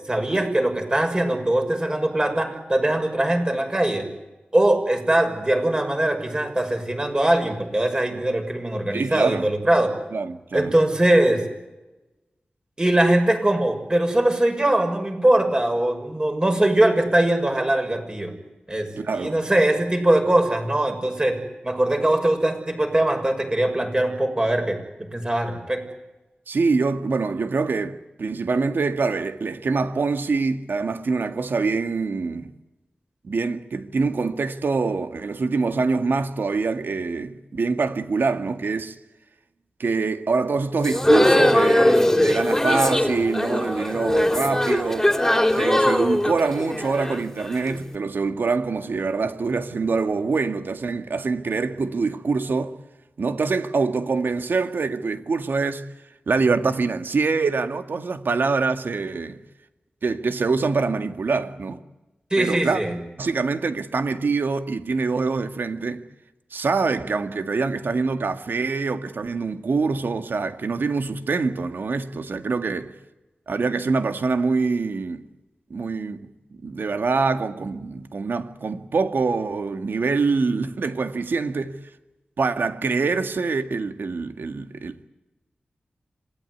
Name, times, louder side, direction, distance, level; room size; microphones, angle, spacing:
voice 1, 0.1-4.1 4.5-9.9 10.5-11.4 12.8-18.3 18.7-18.9 19.1-21.4 21.6-24.8 25.1-25.8 62.3-63.0, right 1 dB, 25° right, 6.4 m, -21 dB
voice 2, 8.9-9.5 10.1-10.7 19.0-19.4 26.5-32.5 33.2-39.0 39.8-45.1 45.6-52.8 53.2-55.9 56.3-59.4 60.0-61.8 62.4-62.8 63.2-66.0 66.5-72.9 73.5-75.3 75.7-76.3 76.6-81.8 82.4-85.0, right 4 dB, 80° right, 2.0 m, -25 dB
sound 1, 40.8-47.8, left 1 dB, 10° left, 3.3 m, -20 dB
27.0 x 18.5 x 9.6 m
wide cardioid pair, 75°, 3 cm